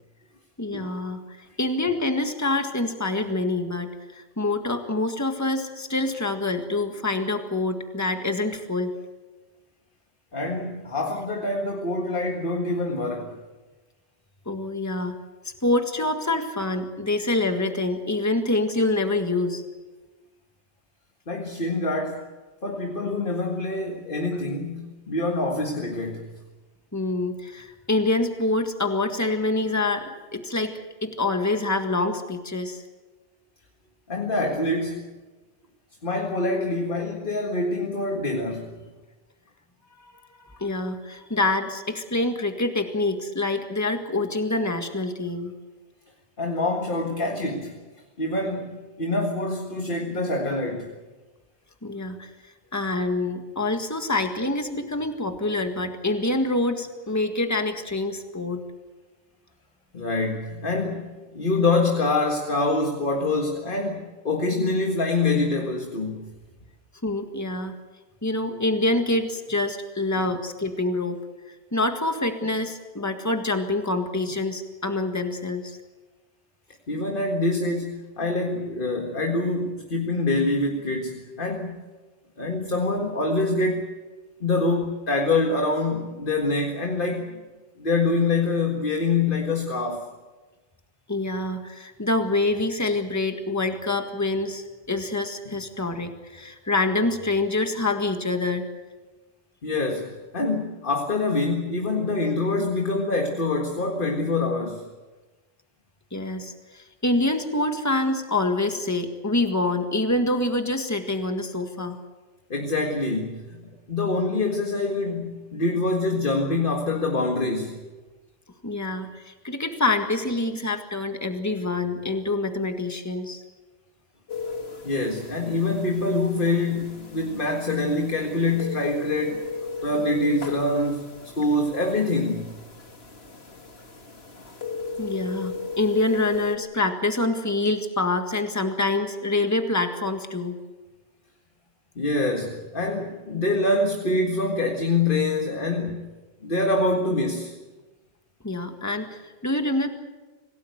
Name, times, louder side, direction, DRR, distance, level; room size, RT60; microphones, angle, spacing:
voice 1, 0.6-8.9 14.5-15.2 15.6-19.6 26.9-32.8 40.0-40.1 40.6-45.5 51.8-58.6 67.0-67.7 68.2-71.2 71.5-75.8 91.1-98.6 106.1-112.0 118.6-123.4 135.0-140.6 148.4-149.9, left 2 dB, 15° left, 6 dB, 1.7 m, -26 dB
voice 2, 10.3-13.4 21.3-22.2 22.6-26.3 34.1-35.0 36.0-38.7 46.4-47.8 48.2-50.9 59.9-66.3 76.9-81.8 82.4-83.9 84.4-87.3 87.8-90.1 99.6-104.9 112.5-113.6 113.9-117.8 124.8-129.5 129.8-131.0 131.4-132.6 142.0-146.1 146.4-147.5, left 2 dB, 55° left, 3 dB, 2.0 m, -25 dB
sound 1, 124.3-136.6, left 4 dB, 75° left, 2.1 m, -36 dB
27.0 x 17.5 x 8.0 m, 1.2 s
omnidirectional pair, 1.1 m